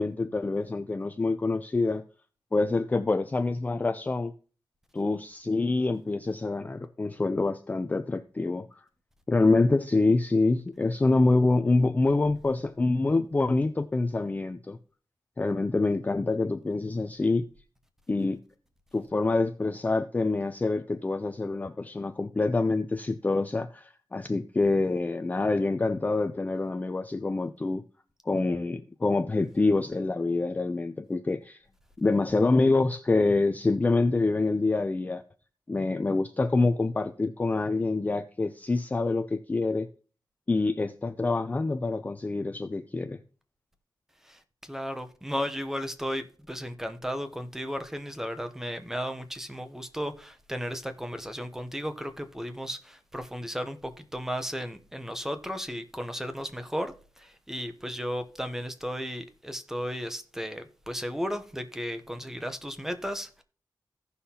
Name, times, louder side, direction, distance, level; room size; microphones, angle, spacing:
voice 1, 0.0-2.0 2.5-4.3 4.9-8.7 9.3-14.8 15.4-17.5 18.1-18.4 18.9-27.8 28.3-31.6 32.0-35.2 35.7-39.9 40.5-43.2, left 3 dB, 20° left, 0.3 m, -26 dB
voice 2, 44.2-63.4, equal, 5° right, 0.7 m, -35 dB
16.0 x 5.6 x 2.8 m
wide cardioid pair, 155°, 8 cm